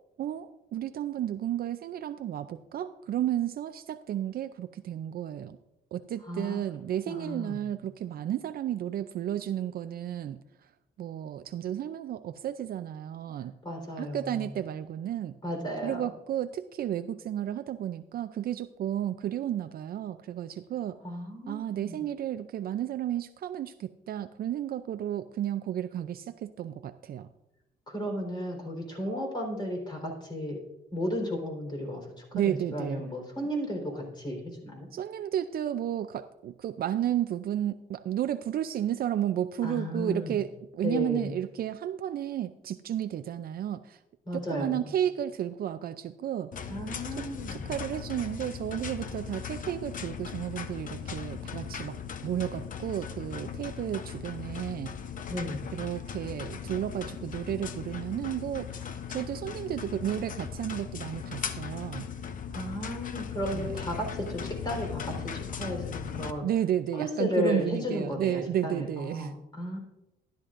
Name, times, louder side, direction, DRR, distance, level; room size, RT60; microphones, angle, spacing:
voice 1, 0.2-5.6 5.9-10.4 11.0-13.5 14.0-15.4 15.8-21.0 21.5-27.3 32.3-33.1 34.9-44.0 44.3-46.5 47.5-52.0 52.2-55.0 55.7-62.1 63.5-63.8 66.4-69.3, right 11 dB, 60° right, 10 dB, 0.5 m, -32 dB
voice 2, 6.3-6.6 7.1-7.6 13.6-14.4 15.4-16.1 21.0-22.0 27.9-30.6 30.9-34.9 39.6-40.4 40.8-41.3 44.3-44.9 46.7-47.7 55.3-55.7 61.7-61.8 62.5-66.5 66.9-69.8, left 1 dB, 25° left, 1 dB, 3.9 m, -34 dB
sound 1, 46.5-66.3, left 7 dB, 50° left, 0.7 m, -38 dB
13.0 x 11.5 x 2.5 m, 0.92 s
cardioid pair, 100°, 18 cm